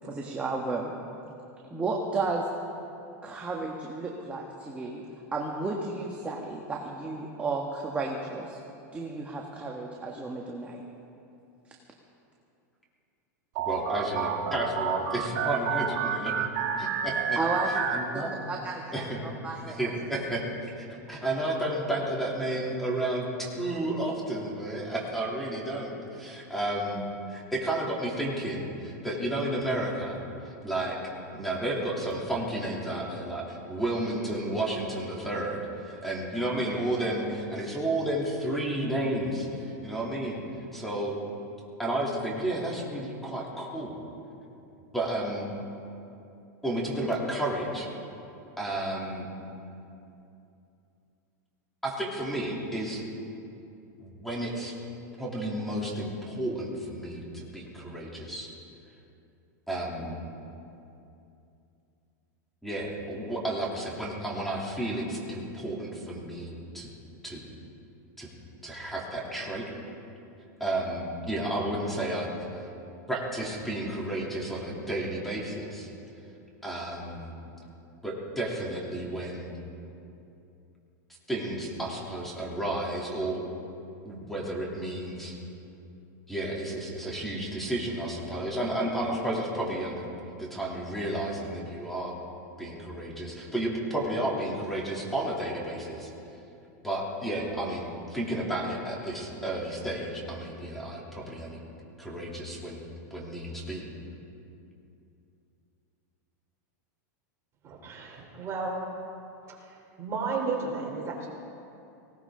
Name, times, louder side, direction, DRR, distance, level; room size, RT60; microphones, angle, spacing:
voice 1, 0.1-0.9 1.7-2.5 3.2-5.0 5.3-8.6 8.9-10.8 11.7-11.8 17.3-17.8 18.1-19.9, right 3 dB, 15° right, -1 dB, 1.3 m, -33 dB
voice 2, 13.6-16.5 16.8-17.4 17.9-18.3 18.9-19.2 19.7-30.2 30.6-31.0 31.3-41.2 41.8-44.0 44.9-45.5 46.6-47.9 48.6-49.3 51.8-53.0 54.0-54.7 55.2-58.5 59.7-60.2 62.6-66.9 67.2-67.4 68.2-68.3 68.6-69.6 70.6-72.3 73.1-75.9 76.6-77.3 78.0-79.5 81.3-83.4 84.0-85.4 86.3-90.1 90.4-92.1 92.6-96.1 96.8-101.6 102.0-102.8 103.1-103.9, right 1 dB, ahead, -4 dB, 3.0 m, -32 dB
sound 1, 13.6-18.7, right 7 dB, 60° right, 1.6 m, -30 dB
voice 3, 107.6-108.8 109.5-111.3, right 4 dB, 30° right, -1 dB, 3.7 m, -33 dB
19.5 x 17.5 x 3.8 m, 2.7 s
supercardioid pair, 135°, 9 cm